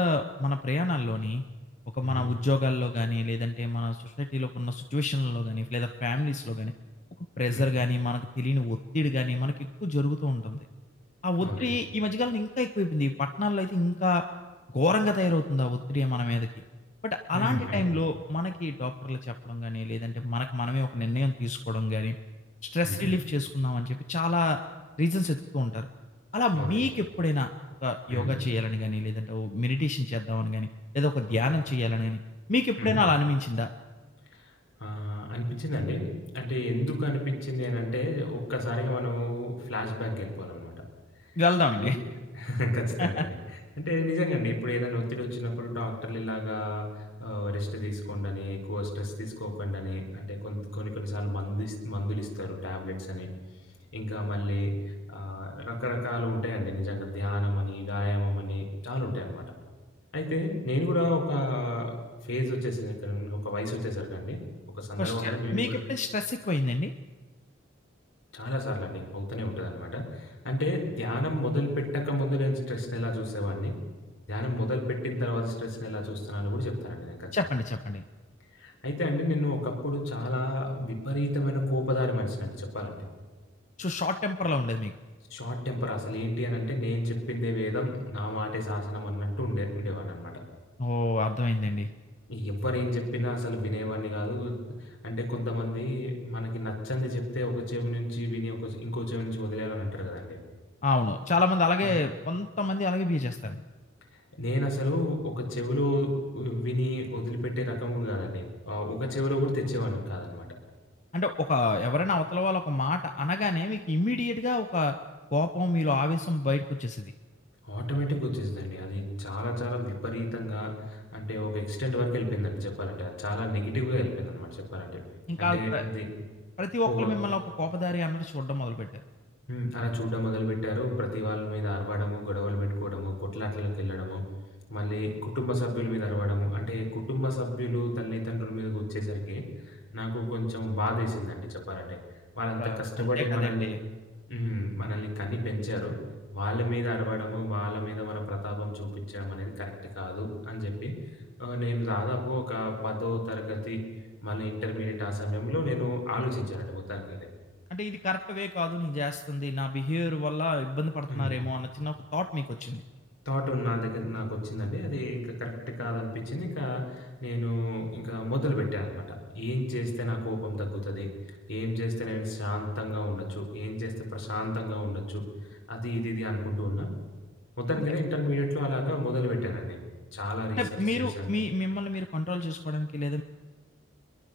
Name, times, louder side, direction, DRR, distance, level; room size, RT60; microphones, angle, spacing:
voice 1, 0.0-1.4 1.9-6.7 7.4-9.5 9.8-10.7 11.2-14.2 14.7-16.5 17.0-22.2 22.7-24.6 25.0-25.9 26.3-27.5 27.8-30.7 30.9-32.2 32.5-33.7 41.4-42.0 43.0-43.2 64.9-66.9 77.3-78.0 83.8-84.9 90.8-91.9 100.8-103.6 111.1-115.0 115.3-117.1 125.3-125.9 126.6-128.9 142.6-143.8 157.7-162.8 177.8-177.9 180.6-183.2, left 2 dB, 35° left, 8 dB, 0.8 m, -28 dB
voice 2, 11.4-11.7 17.3-18.0 22.8-23.1 26.5-26.9 28.1-28.3 31.3-31.4 32.8-33.0 34.8-40.7 41.8-41.9 42.3-43.3 43.8-46.9 47.2-53.3 53.9-54.7 55.1-59.4 60.1-61.9 62.3-64.4 64.7-65.7 68.3-73.8 74.3-77.6 78.6-83.0 85.3-90.4 92.3-100.4 101.8-101.9 104.4-110.5 117.6-125.0 125.4-126.1 126.9-127.2 129.5-134.2 134.7-142.0 142.4-143.7 144.3-146.0 146.3-150.9 151.4-153.8 154.2-157.2 161.1-161.4 163.2-171.1 171.5-175.2 175.7-176.9 177.6-179.8 180.1-180.6 181.0-181.3, left 1 dB, 75° left, 2 dB, 4.9 m, -31 dB
23.0 x 22.0 x 7.0 m, 1.3 s
head